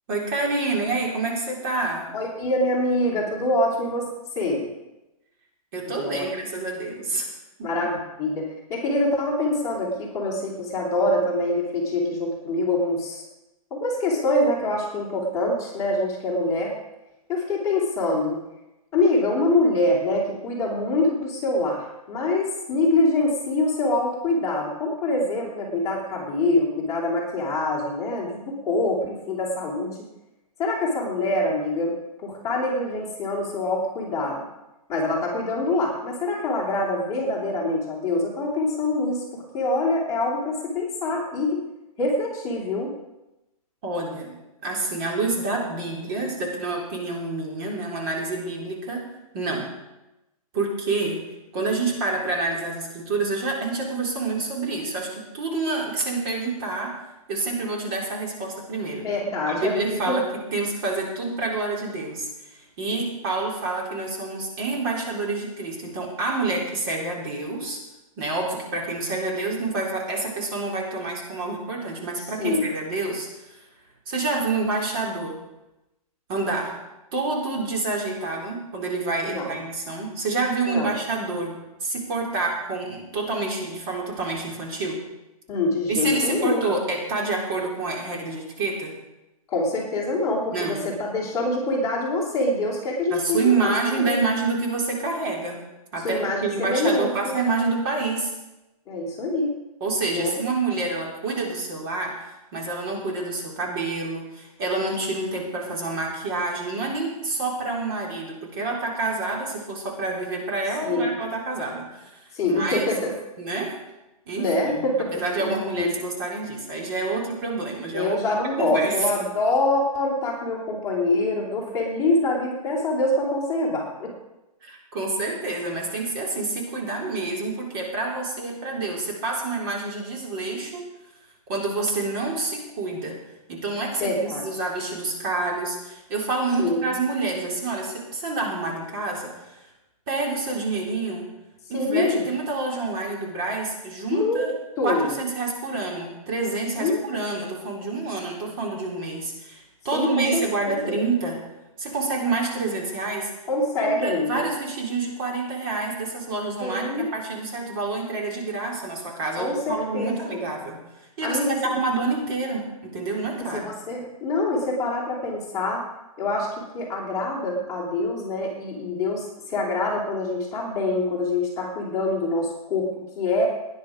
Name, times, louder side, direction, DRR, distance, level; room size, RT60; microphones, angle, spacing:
voice 1, 0.1-2.1 5.7-7.3 7.6-7.7 43.8-44.3 44.6-49.1 49.3-49.7 50.5-51.2 51.5-56.9 57.3-59.1 59.5-67.8 68.2-73.3 74.1-75.4 76.3-76.7 77.1-85.0 85.9-88.9 90.5-90.9 93.1-95.6 95.9-98.3 99.8-102.2 102.5-112.9 113.4-113.7 114.3-114.9 115.1-118.2 118.6-118.9 124.6-130.8 131.5-133.2 133.5-139.6 140.1-141.3 141.7-144.5 144.8-151.5 151.8-153.3 153.8-160.8 161.2-163.7, right 3 dB, 35° right, -2 dB, 4.1 m, -28 dB
voice 2, 2.1-4.1 4.3-4.7 6.0-6.3 7.6-13.2 13.7-16.7 17.3-18.4 18.9-30.0 30.6-34.4 34.9-41.6 42.0-42.9 59.0-60.2 72.2-72.7 79.3-79.6 80.7-81.0 85.5-86.7 89.5-94.2 96.0-97.4 98.9-99.5 100.1-100.3 110.8-111.1 112.3-113.1 114.4-115.1 115.4-115.9 117.9-124.1 134.0-134.5 136.6-136.9 141.7-142.3 144.1-144.5 144.8-145.2 146.8-147.0 149.9-151.0 153.5-154.5 156.6-157.1 159.4-160.5 161.2-161.6 163.4-165.8 166.2-173.5, left 2 dB, 15° left, -4 dB, 3.1 m, -25 dB
18.5 x 10.0 x 5.0 m, 0.97 s
hypercardioid pair, 155°, 19 cm